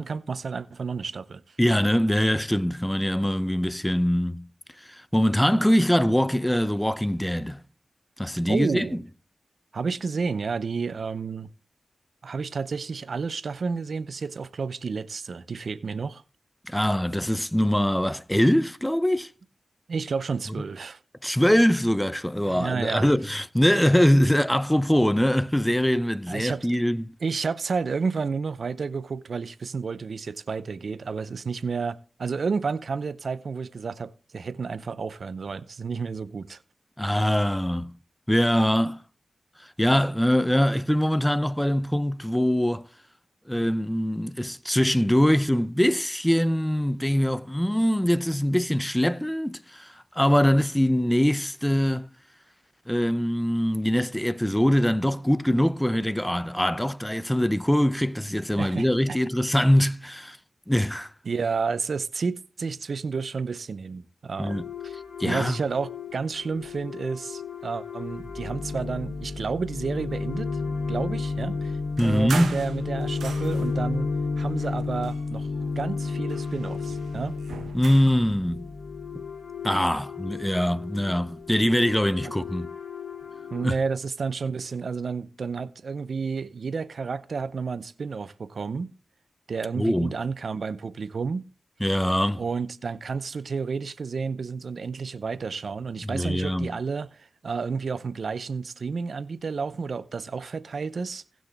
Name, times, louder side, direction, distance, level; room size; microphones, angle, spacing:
voice 1, 0.0-1.6 8.5-9.0 9.7-11.5 12.2-16.2 16.7-16.8 19.9-21.0 22.5-23.1 26.3-26.7 27.2-36.6 58.6-59.2 61.3-70.6 70.9-74.1 74.4-75.5 75.8-77.4 82.2-82.3 83.5-88.9 89.5-91.5 92.4-101.2, right 5 dB, 70° right, 0.6 m, -31 dB
voice 2, 1.6-4.5 4.8-7.6 8.2-8.9 16.7-19.3 21.2-27.0 37.0-37.9 38.3-39.0 39.8-42.9 43.5-52.1 52.9-60.4 60.7-61.1 64.4-64.6 65.2-65.6 72.0-72.6 77.7-78.7 79.1-79.2 79.6-82.7 83.6-83.8 89.8-90.1 91.8-92.4 96.0-96.7, equal, 5° left, 0.7 m, -23 dB
sound 1, 64.4-83.7, left 4 dB, 65° left, 2.9 m, -32 dB
sound 2, 72.0-73.8 74.5-75.7 76.0-78.2, right 6 dB, 90° right, 1.1 m, -39 dB
18.0 x 6.1 x 3.4 m
cardioid pair, 40°, 0 cm